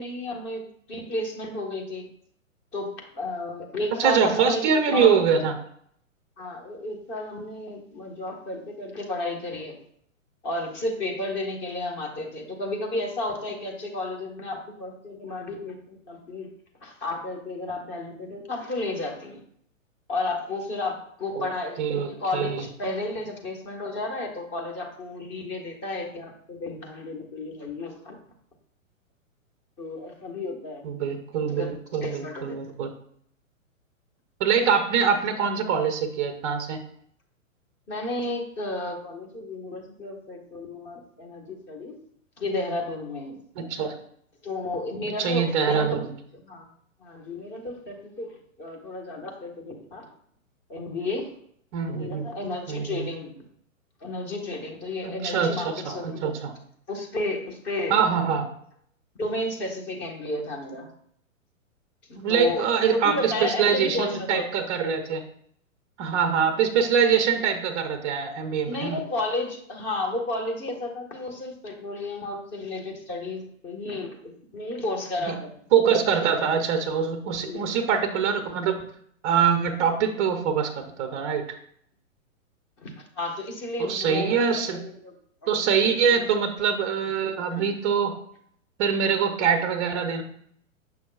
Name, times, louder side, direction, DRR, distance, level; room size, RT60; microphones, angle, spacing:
voice 1, 0.0-2.1 2.7-2.9 3.1-5.2 6.4-9.8 10.4-16.5 16.8-19.4 20.1-28.2 29.8-30.8 31.5-31.7 32.0-32.6 37.9-41.9 42.4-43.4 44.4-46.7 47.0-48.3 48.6-50.1 50.7-51.3 51.8-53.4 54.0-56.2 56.9-58.0 59.2-60.9 62.1-64.6 68.6-74.2 74.5-75.5 77.2-77.6 82.8-84.4 84.7-85.1 85.4-85.5 85.8-86.2 87.5-87.7, left 2 dB, 25° left, 1 dB, 1.4 m, -32 dB
voice 2, 4.0-5.6 21.3-21.5 21.8-22.6 30.8-32.9 34.4-36.8 43.6-44.0 45.2-46.1 51.7-52.2 52.7-53.0 55.0-56.5 57.9-58.5 62.2-65.2 66.0-69.0 75.3-75.4 75.7-78.8 79.2-81.5 83.8-84.8 85.5-88.2 88.8-90.2, right 7 dB, 25° right, 6 dB, 0.5 m, -24 dB
6.9 x 6.0 x 2.4 m, 0.65 s
figure-of-eight pair, 120°, 40 cm